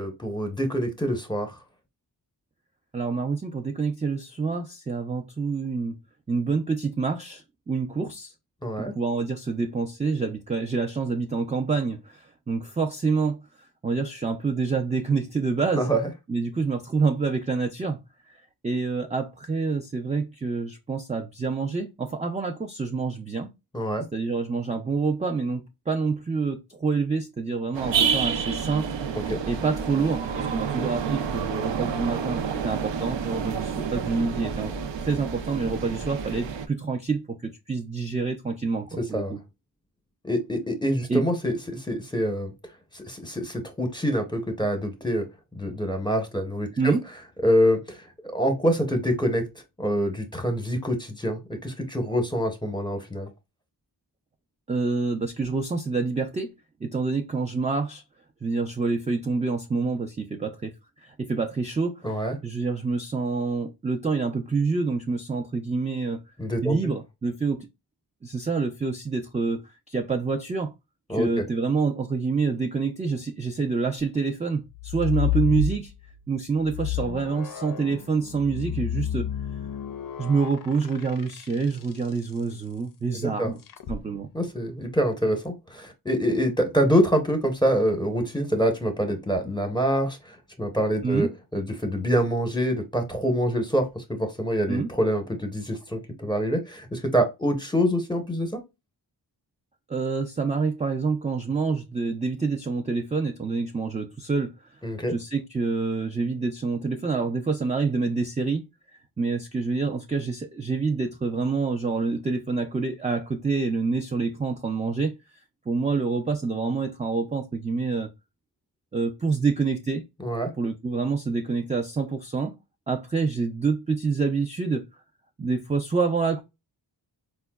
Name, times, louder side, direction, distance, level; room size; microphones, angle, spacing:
voice 1, 0.0-1.6 8.6-8.9 15.8-16.0 23.7-24.1 29.1-29.4 39.1-39.3 40.2-42.5 42.9-45.3 45.5-46.9 47.4-48.0 48.3-49.5 49.8-53.3 62.0-62.4 66.4-66.8 71.1-71.4 83.2-83.5 84.3-98.6 104.8-105.2 120.2-120.5, equal, 10° left, 0.8 m, -25 dB
voice 2, 2.9-6.0 6.3-8.3 8.8-13.5 13.8-15.9 16.3-18.0 18.6-23.5 24.1-28.9 29.4-34.7 35.0-39.4 41.1-41.2 46.8-47.0 54.7-56.5 56.8-58.0 58.4-66.2 66.6-67.7 68.2-70.7 71.1-75.9 76.3-79.3 80.2-83.6 83.9-84.3 91.0-91.3 94.7-94.9 99.9-104.5 105.1-108.7 109.2-115.2 115.7-118.1 118.9-120.0 120.6-122.5 122.9-124.9 125.4-126.4, right 4 dB, 20° right, 0.3 m, -27 dB
sound 1, 27.7-36.7, right 6 dB, 75° right, 0.5 m, -29 dB
sound 2, 74.7-76.2 76.6-82.1 83.7-84.0, left 9 dB, 50° left, 0.4 m, -31 dB
4.2 x 2.1 x 2.2 m
wide cardioid pair, 70°, 44 cm